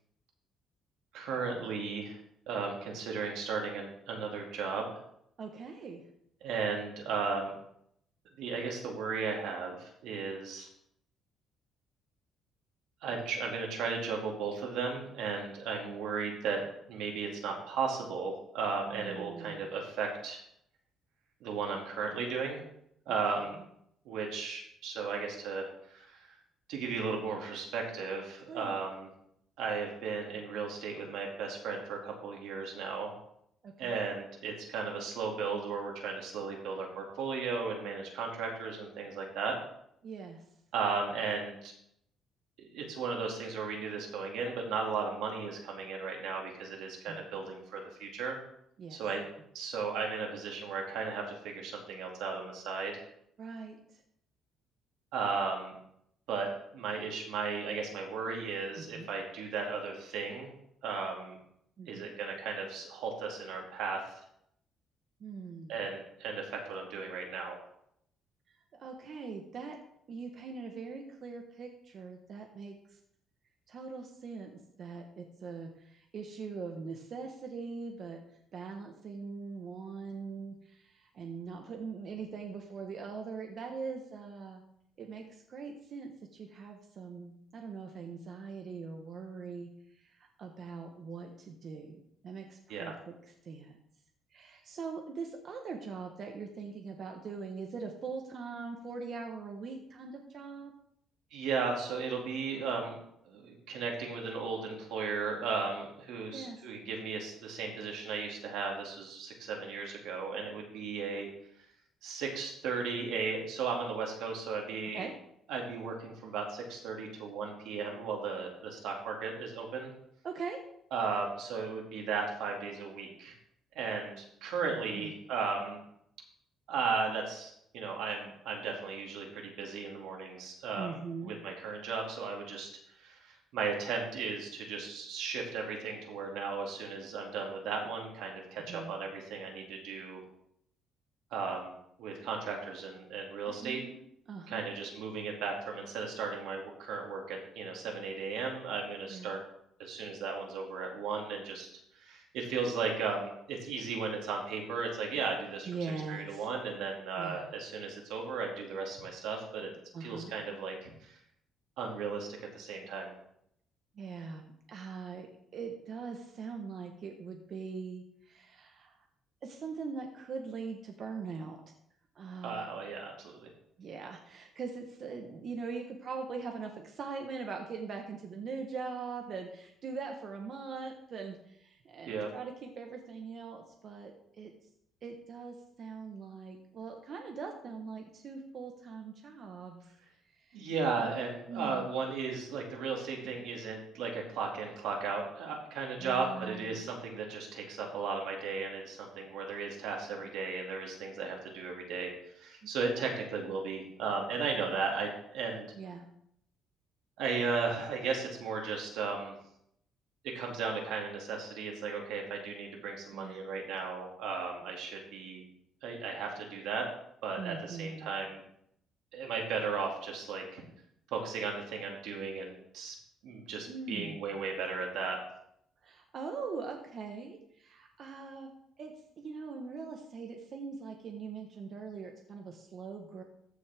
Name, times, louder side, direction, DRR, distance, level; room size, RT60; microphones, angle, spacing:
voice 1, 1.1-2.2 2.5-5.0 6.4-7.5 8.4-10.7 13.0-16.6 16.9-20.4 21.4-22.6 23.1-23.6 24.0-26.3 26.7-29.1 29.6-33.1 33.8-39.6 40.7-41.7 42.6-48.4 48.9-49.2 49.5-53.0 55.1-55.8 56.3-56.5 56.7-60.5 60.8-61.4 61.9-64.0 65.7-67.6 92.7-92.9 101.3-103.0 103.3-111.3 112.0-115.0 115.5-119.9 120.9-123.4 123.7-125.8 126.7-132.7 133.0-140.2 141.3-143.8 144.5-149.4 149.8-151.7 152.0-159.7 160.0-161.2 161.8-162.3 162.5-163.1 172.4-173.5 182.1-182.3 190.5-205.7 207.2-209.4 210.3-215.4 215.8-216.9 217.2-218.4 219.1-220.6 221.1-222.9 223.2-225.2, right 5 dB, 90° right, 0 dB, 2.4 m, -36 dB
voice 2, 5.4-6.0 18.9-19.7 23.1-23.2 28.5-28.8 33.6-34.0 40.0-40.4 47.1-47.2 48.8-49.0 53.4-53.8 58.8-59.1 61.8-62.1 65.2-65.9 68.7-69.8 70.1-73.0 73.7-74.5 74.8-78.2 78.5-84.6 85.0-89.7 90.0-90.1 90.4-93.7 94.3-100.7 106.3-106.6 114.9-115.1 120.2-120.6 124.9-125.1 130.8-131.4 138.7-138.9 143.5-144.0 144.3-144.7 149.1-149.4 155.7-156.5 157.1-157.5 159.9-160.3 163.9-164.4 164.7-165.3 165.5-168.9 169.4-171.6 172.1-172.6 173.8-184.5 185.0-189.8 190.4-190.7 191.0-191.1 191.5-191.9 196.0-196.8 202.6-202.7 205.8-206.0 213.1-213.4 217.4-218.1 223.7-224.2 225.8-228.5 228.8-233.2, right 5 dB, 50° right, 3 dB, 1.3 m, -42 dB
14.5 x 6.5 x 3.6 m, 0.72 s
cardioid pair, 130°, 0 cm